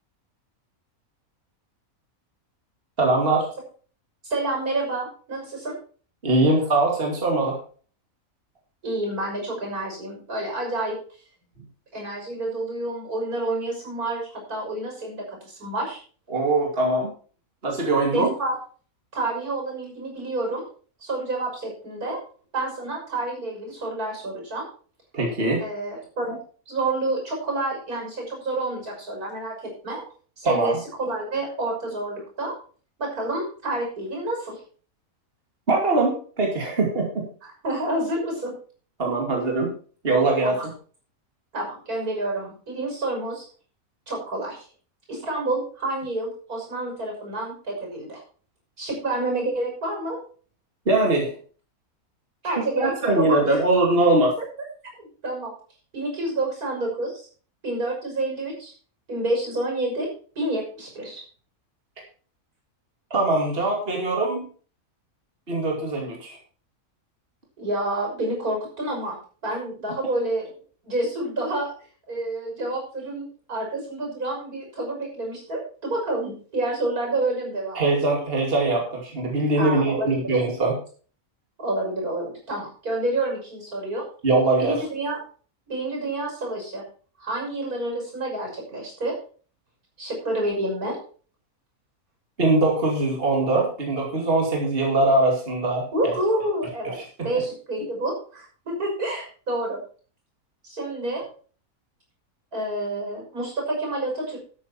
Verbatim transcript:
Selamlar. Selam, merhaba. Nasılsın? İyiyim, sağ ol. Seni sormalı. İyiyim, ben de çok enerjiyim. Böyle acayip enerjiyle doluyum. Oyunlar oynayasım var. Hatta oyuna senin de katısın var. Oo, tamam. Nasıl bir oyun Senin bu? ta- tarihe olan ilgini biliyorum. Soru cevap şeklinde. Ben sana tarihle ilgili sorular soracağım. Peki. Ee, böyle zorluğu çok kolay, yani şey çok zor olmayacak sorular, merak etme. Tamam. Seviyesi kolay ve orta zorlukta. Bakalım tarih bilgin nasıl? Bakalım. Peki. Hazır mısın? Tamam, hazırım. Yolla gelsin. Tamam, gönderiyorum. Birinci sorumuz çok kolay. İstanbul hangi yıl Osmanlı tarafından fethedildi? Şık vermeme gerek var mı? Yani Bence gerek sen yok. yine de olur ne olmaz. Tamam. bin iki yüz doksan dokuz, bin dört yüz elli üç, bin beş yüz on yedi, bin yetmiş bir. Tamam, cevap veriyorum. bin dört yüz elli üç. Ya beni korkuttun ama ben daha böyle cesur, daha e, cevapların arkasında duran bir tavır beklemiştim. Dur bakalım. Diğer sorularda öyle mi devam? Heyecan, heyecan yaptım şimdi. Bildiğini Ha, bile olabilir. unutuyor insan. Olabilir, olabilir. Tamam. Gönderiyorum ikinci soruyu. Yolla Birinci gelsin. Dünya, Birinci Dünya Savaşı hangi yıllar arasında gerçekleşti? Şıkları vereyim mi? bin dokuz yüz on dört bin dokuz yüz on sekiz yılları arasında Uhu, evet. gerçekleşmiştir. B şıkkıydı bu. Doğru. Şimdi e, Mustafa Kemal Atatürk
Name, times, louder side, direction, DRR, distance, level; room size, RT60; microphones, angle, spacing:
voice 1, 3.0-3.5 6.2-7.6 16.3-17.1 17.6-18.3 25.1-25.6 30.4-30.8 35.7-37.3 39.0-39.7 40.0-40.5 50.9-51.3 52.5-54.3 63.1-64.5 65.5-66.4 77.7-80.8 84.2-84.8 92.4-96.1, right 2 dB, 40° right, 0 dB, 2.7 m, -22 dB
voice 2, 4.2-5.7 8.8-11.0 11.9-16.0 18.1-18.6 19.1-20.7 21.0-22.2 22.5-24.6 25.6-26.4 26.7-30.0 30.4-32.5 33.0-34.6 37.6-38.5 40.4-40.7 41.5-43.4 44.1-44.6 45.1-48.2 48.8-50.2 52.4-53.6 54.4-54.5 54.8-55.5 55.9-57.3 57.6-58.7 59.1-60.1 60.3-61.2 67.6-69.2 69.4-70.5 70.8-71.7 72.1-77.9 79.5-80.1 81.6-84.0 84.6-85.2 85.7-86.8 87.2-89.2 90.0-91.0 95.9-97.0 97.2-99.8 100.6-101.3 102.5-104.4, right 2 dB, 85° right, 1 dB, 6.7 m, -28 dB
13.0 x 8.7 x 4.4 m, 0.40 s
omnidirectional pair, 1.5 m